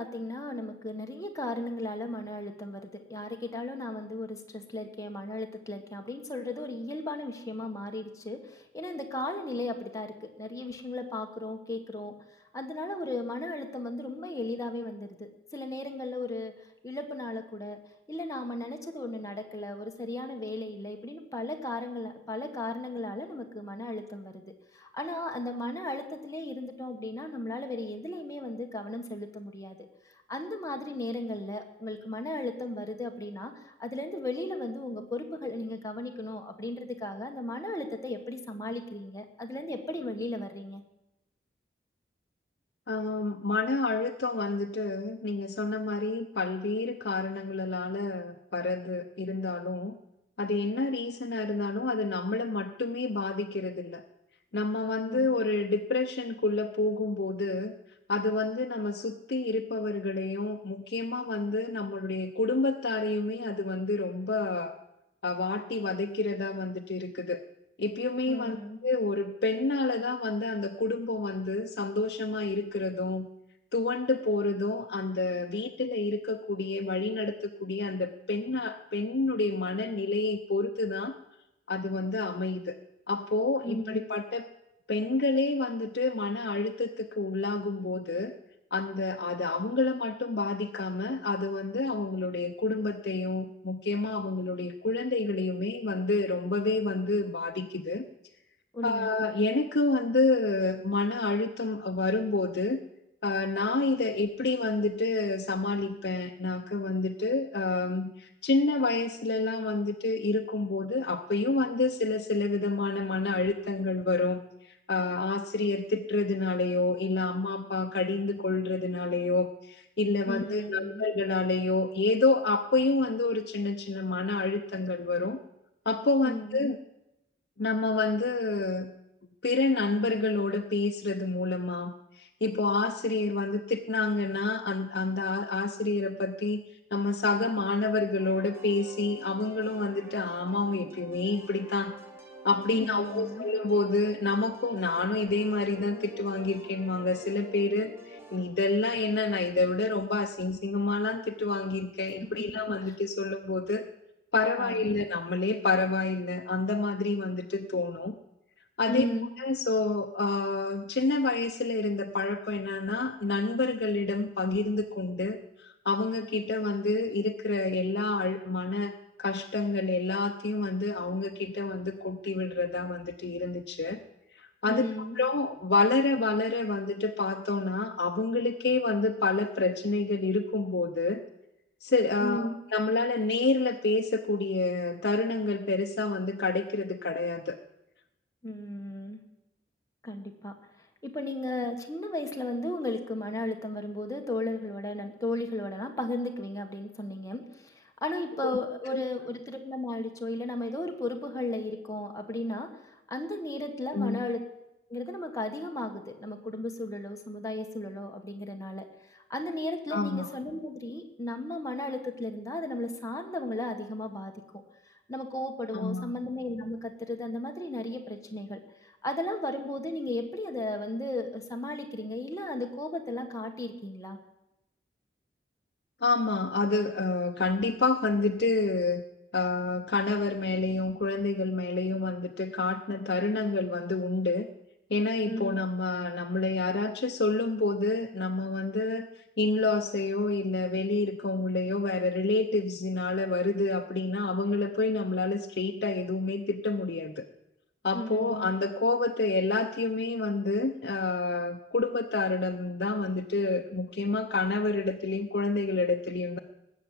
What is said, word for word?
பார்த்தீங்கன்னா, நமக்கு நெறைய காரணங்களால மன அழுத்தம் வருது. யார கேட்டாலும் நான் வந்து ஒரு ஸ்ட்ரெஸ்ல இருக்கேன், மன அழுத்தத்தில இருக்கேன் அப்படின்னு சொல்றது ஒரு இயல்பான விஷயமா மாறிடுச்சு. ஏன்னா, இந்த காலநிலை அப்படித்தான் இருக்கு. நெறைய விஷயங்கள பார்க்குறோம், கேட்குறோம். அதனால ஒரு மன அழுத்தம் வந்து ரொம்ப எளிதாவே வந்துருது. சில நேரங்கள்ல ஒரு இழப்புனால கூட, இல்ல நாம நெனச்சது ஒண்ணு நடக்கல, ஒரு சரியான வேலை இல்ல, இப்படின்னு பல காரங்கள பல காரணங்களால நமக்கு மன அழுத்தம் வருது. ஆனா, அந்த மன அழுத்தத்திலே இருந்துட்டோம் அப்படின்னா, நம்மளால வேற எதுலயுமே வந்து கவனம் செலுத்த முடியாது. அந்த மாதிரி நேரங்கள்ல உங்களுக்கு மன அழுத்தம் வருது அப்படின்னா, அதுலேருந்து வெளியில வந்து உங்க பொறுப்புகள நீங்க கவனிக்கணும் அப்படின்றதுக்காக, அந்த மன அழுத்தத்த எப்படி சமாளிக்கிறீங்க? அதுலேருந்து எப்படி வெளியில வர்றீங்க? ஆம், மன அழுத்தம் வந்துட்டு நீங்க சொன்ன மாரி பல்வேறு காரணங்களால வர்றது இருந்தாலும், அது என்ன ரீசனா இருந்தாலும் அது நம்மள மட்டுமே பாதிக்கிறதில்ல. நம்ம வந்து ம். ஒரு டிப்ரஷனுக்குள்ள போகும்போது, அது வந்து நம்ம சுத்தி இருப்பவர்களையும், முக்கியமா வந்து நம்மளுடைய குடும்பத்தாரையுமே அது வந்து ரொம்ப அ வாட்டி வதைக்கிறதா வந்துட்டு இருக்குது. எப்பயுமே ம். வந்து ஒரு பெண்ணால தான் வந்து அந்த குடும்பம் வந்து சந்தோஷமா இருக்கிறதும், துவண்டு போறதும், அந்த வீட்டில இருக்கக்கூடிய, வழிநடத்தக்கூடிய அந்த பெண்ணா பெண்ணுடைய மனநிலையை பொறுத்து தான் அது வந்து அமையுது. அப்போ ம். இப்படிப்பட்ட பெண்களே வந்துட்டு மன அழுத்தத்துக்கு உள்ளாகும்போது, அந்த அது அவங்கள மட்டும் பாதிக்காம, அது வந்து அவங்களுடைய குடும்பத்தையும், முக்கியமா அவங்களுடைய குழந்தைகளையுமே வந்து ரொம்பவே வந்து பாதிக்குது. ஆ உண்மை. எனக்கு வந்து மன அழுத்தம் வரும்போது, அ நான் இத எப்படி வந்துட்டு சமாளிப்பேன்? நாக்கு வந்துட்டு, அம் சின்ன வயசுலலாம் வந்துட்டு இருக்கும்போது, அப்பயும் வந்து சில சில விதமான மன அழுத்தங்கள் வரும். அ ஆசிரியர் திட்டுறதுனாலயோ, இல்ல அம்மா, அப்பா கடிந்து கொள்றதுனாலயோ, இல்ல வந்து ம். நண்பர்களாலயோ, ஏதோ அப்பயும் வந்து ஒரு சின்ன சின்ன மன அழுத்தங்கள் வரும். அப்போ வந்து ம். நம்ம வந்து பிற நண்பர்களோட பேசுறது மூலமா, இப்போ ஆசிரியர் வந்து திட்டுனாங்கன்னா, அந் அந்த ஆ ஆசிரியர பத்தி நம்ம சக மாணவர்களோட பேசி, அவங்களும் வந்துட்டு, "ஆமா, அவங்க எப்பயுமே இப்படித்தான்." அப்படின்னு அவங்க ம். சொல்லும்போது, நமக்கும் நானும் இதே மாரி தான் திட்டு வாங்கியிருக்கேன்னுவாங்க. சில பேரு, "இதெல்லாம் என்ன? நான் இத விட ரொம்ப அசிங்க அசிங்கமாலாம் திட்டு வாங்கியிருக்கேன்." இப்படிலாம் வந்துட்டு சொல்லும்போது, ஆமா. பரவாயில்ல, நம்மளே பரவாயில்ல. அந்த மாதிரி வந்துட்டு தோணும். அதே ம். போல சோ ஆ சின்ன வயசுல இருந்த பழக்கம் என்னன்னா, நண்பர்களிடம் பகிர்ந்து கொண்டு, அவங்க கிட்ட வந்து இருக்கிற எல்லா அழ் மன கஷ்டங்கள் எல்லாத்தையும் வந்து அவங்க கிட்ட வந்து கொட்டி விடுறதா வந்துட்டு இருந்துச்சு. ம். அதுக்கப்புறம் வளர வளர வந்துட்டு பார்த்தோம்னா, அவங்களுக்கே வந்து பல பிரச்சனைகள் இருக்கும்போது, சி அ ம். நம்மளால நேர்ல பேசக்கூடிய தருணங்கள் பெருசா வந்து கிடைக்கிறது கிடையாது. ம். கண்டிப்பா. இப்ப நீங்க சின்ன வயசுல வந்து உங்களுக்கு மன அழுத்தம் வரும்போது, தோழர்களோட, நண் தோழிகளோடலாம் பகிர்ந்துக்குவீங்க அப்படின்னு சொன்னீங்க. ஆனா, இப்போ ஒரு ஒரு திருமணம் ஆயிடுச்சோ, இல்ல நம்ம ஏதோ ஒரு பொறுப்புகள்ல இருக்கோம் அப்படின்னா, அந்த நேரத்துல மன ம். அழுத்தம்ங்கிறது நமக்கு அதிகமாகுது. நம்ம குடும்ப சூழலோ, சமுதாய சூழலோ அப்படிங்கிறனால. அந்த நேரத்துல நீங்க ஆமா. சொன்ன மாதிரி, நம்ம மன அழுத்தத்துல இருந்தா, அது நம்மள சார்ந்தவங்கள அதிகமா பாதிக்கும். நம்ம கோவப்படுவோம், ஆமா. சம்மந்தமே இல்லாம கத்துறது, அந்த மாதிரி நெறைய பிரச்சனைகள். அதெல்லாம் வரும்போது நீங்க எப்படி அத வந்து சமாளிக்கிறீங்க? இல்ல அந்த கோபத்தெல்லாம் காட்டியிருக்கீங்களா? ஆமா. அது அ கண்டிப்பா வந்துட்டு அ கணவர் மேலயும், குழந்தைகள் மேலயும் வந்துட்டு காட்டுன தருணங்கள் வந்து உண்டு. ஏன்னா, இப்போ ம். நம்ம நம்மள யாராச்சும் சொல்லும்போது, நம்ம வந்து இன்லாஸையோ, இல்ல வெளிய இருக்கவங்களையோ, வேற ரிலேட்டிவ்ஸ்னால வருது அப்டின்னா, அவங்கள போய் நம்மளால ஸ்ட்ரெய்ட்டா எதுவுமே திட்ட முடியாது. அப்போ ம். அந்த கோபத்த எல்லாத்தையுமே வந்து ஆ குடும்பத்தாரிடம் தான் வந்துட்டு முக்கியமா கணவரிடத்திலயும், குழந்தைகளிடத்திலயும்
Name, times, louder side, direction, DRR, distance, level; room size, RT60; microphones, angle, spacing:
voice 1, 0.0-12.1 12.5-16.5 16.8-17.8 18.1-29.8 30.3-40.8 55.0-55.3 68.3-68.8 83.6-84.0 98.7-99.1 120.3-121.0 126.2-126.6 142.7-143.5 152.4-152.5 152.8-152.9 154.6-154.9 158.9-159.3 174.7-175.2 182.2-182.6 188.4-189.2 190.0-190.5 191.0-204.4 204.9-214.6 215.1-224.2 235.2-235.6 247.9-248.5, left 1 dB, 20° left, 3 dB, 1.6 m, -35 dB
voice 2, 42.9-50.0 50.4-54.0 54.5-57.7 58.1-64.7 65.2-67.4 67.8-68.6 68.8-73.3 73.7-77.3 77.6-81.1 81.7-82.7 83.1-84.5 84.9-88.3 88.7-98.1 98.8-102.8 103.2-125.4 125.9-126.8 127.6-128.9 129.4-136.6 136.9-141.9 142.4-153.8 154.3-158.2 158.8-159.1 159.4-168.9 169.2-174.0 174.3-174.8 175.2-181.2 181.8-187.6 198.4-198.6 198.9-199.0 203.9-204.2 209.9-210.3 215.7-216.2 226.0-229.0 229.3-234.5 234.9-239.1 239.4-247.3 247.8-256.4, left 3 dB, 70° left, 3 dB, 0.7 m, -28 dB
sound 1, 138.2-148.4, right 1 dB, 15° right, 2.1 m, -48 dB
19.5 x 8.1 x 7.7 m, 0.89 s
head